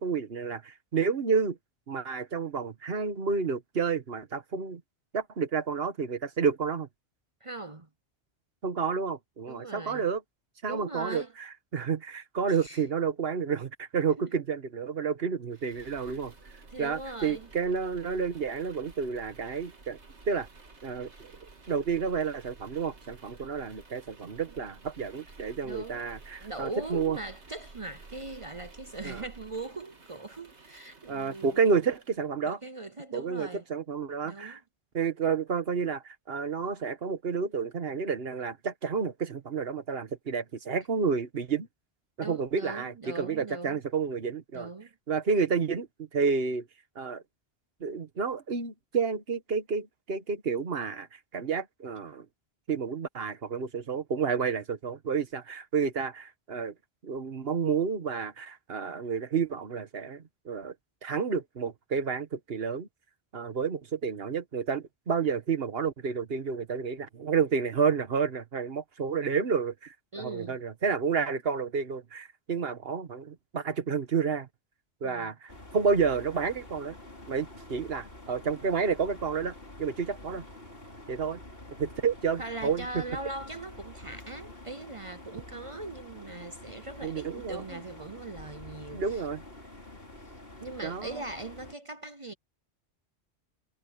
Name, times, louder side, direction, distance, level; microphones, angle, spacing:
voice 1, 0.0-1.6 1.9-4.8 5.1-6.9 8.6-10.2 10.6-16.3 16.8-20.0 20.3-20.5 20.8-27.2 29.0-29.2 31.1-32.6 33.1-34.6 34.9-41.7 42.2-44.7 45.1-45.9 46.1-46.7 46.9-47.2 47.8-52.2 52.7-56.7 57.0-60.7 61.0-62.9 63.3-74.5 75.0-76.9 77.3-79.5 79.8-80.4 81.1-81.4 81.8-83.0 87.0-87.6 88.9-89.4 90.8-91.2, right 5 dB, 60° right, 1.5 m, -30 dB
voice 2, 7.4-7.9 9.5-10.0 10.7-11.3 12.5-12.8 14.2-14.3 15.8-16.2 16.7-17.5 25.6-26.1 26.4-31.8 32.5-33.6 34.2-34.6 42.2-43.8 44.5-44.9 70.1-70.6 75.0-75.3 82.4-89.2 90.6-92.3, right 2 dB, 35° right, 0.7 m, -40 dB
sound 1, 15.5-32.2, right 3 dB, 80° right, 2.5 m, -52 dB
sound 2, 75.5-91.7, left 1 dB, 55° left, 4.0 m, -47 dB
omnidirectional pair, 1.1 m